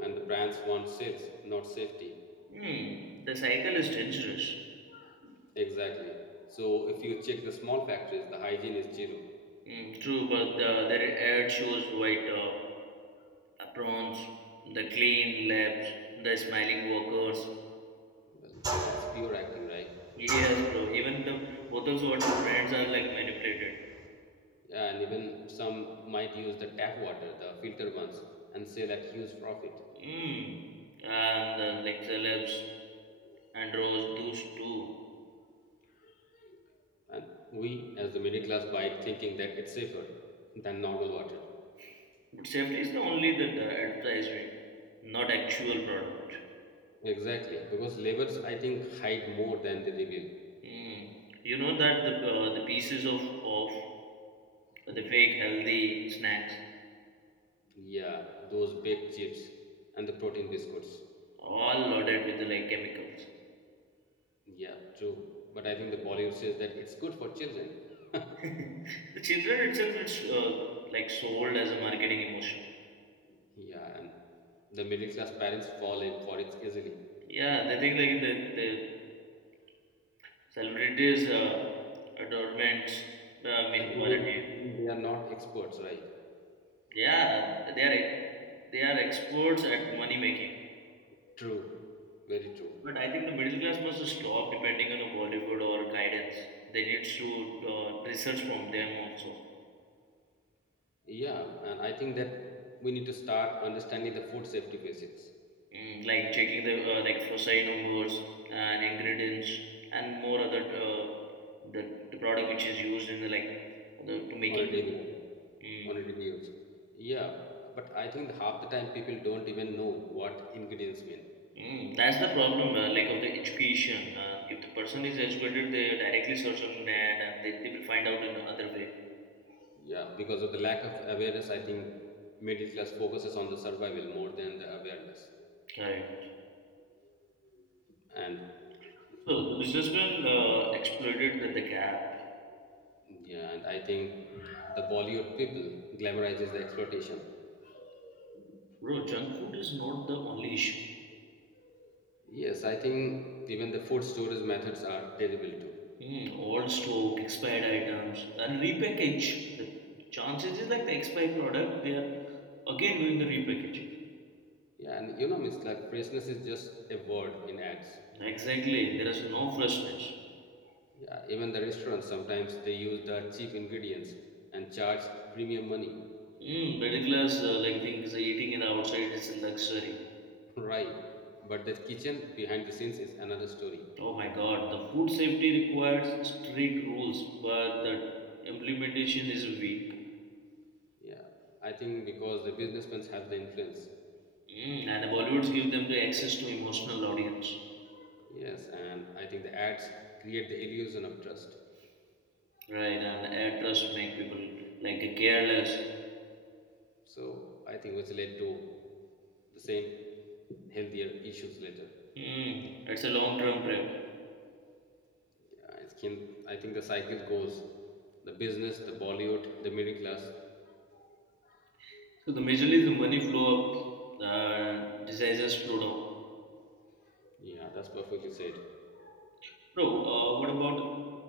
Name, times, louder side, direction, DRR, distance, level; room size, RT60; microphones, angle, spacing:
voice 1, 0.0-2.1 4.8-5.1 5.6-6.2 6.5-9.2 18.3-19.9 24.7-28.2 28.5-29.7 33.0-33.6 36.0-36.6 37.1-40.1 40.5-41.4 47.0-50.3 50.9-51.0 57.7-59.5 59.9-61.0 64.5-68.3 73.3-74.1 74.7-76.9 83.7-86.1 86.4-86.5 91.2-91.7 92.3-92.8 101.1-102.4 102.8-105.3 114.5-115.2 115.8-116.5 116.9-121.3 129.5-131.9 132.4-135.6 137.5-137.7 138.1-139.3 141.2-141.3 143.1-147.3 147.6-148.6 151.2-151.3 151.5-152.0 152.2-155.7 164.8-168.0 170.9-174.1 174.5-176.0 180.6-180.9 181.4-183.8 191.0-191.3 191.6-193.9 197.8-199.9 200.2-201.5 207.1-208.6 209.5-209.9 210.5-211.9 215.6-217.6 218.2-220.3 220.7-221.1 221.5-221.6 221.9-222.1 227.2-229.3, left 1 dB, 45° left, 2 dB, 2.9 m, -37 dB
voice 2, 2.5-4.6 9.7-12.6 13.6-14.3 14.6-17.5 20.2-23.7 30.0-30.6 31.0-32.6 33.5-34.9 41.8-42.0 42.3-44.5 45.0-46.4 50.6-51.1 51.4-53.8 54.9-56.6 61.4-63.1 68.4-70.6 70.9-72.6 77.3-78.8 80.5-81.7 82.2-83.1 83.4-84.4 86.9-88.2 88.7-90.5 92.8-99.3 105.7-108.2 108.5-109.7 109.9-111.1 111.6-113.5 114.0-114.8 115.6-115.9 121.6-128.9 135.7-136.1 139.3-142.1 148.8-150.9 156.0-159.7 160.1-162.1 162.7-163.8 168.2-170.1 176.4-180.0 184.0-188.0 188.4-189.8 194.5-197.6 202.7-204.5 204.8-205.9 212.2-213.9 221.8-222.0 222.3-223.8 224.2-226.0 229.4-229.5 229.7-230.9, right 2 dB, 65° right, 5 dB, 3.7 m, -31 dB
sound 1, 18.6-19.1 20.3-20.9 22.2-22.6, right 1 dB, 20° right, 4.0 m, -32 dB
28.5 x 25.0 x 7.0 m, 2.2 s
head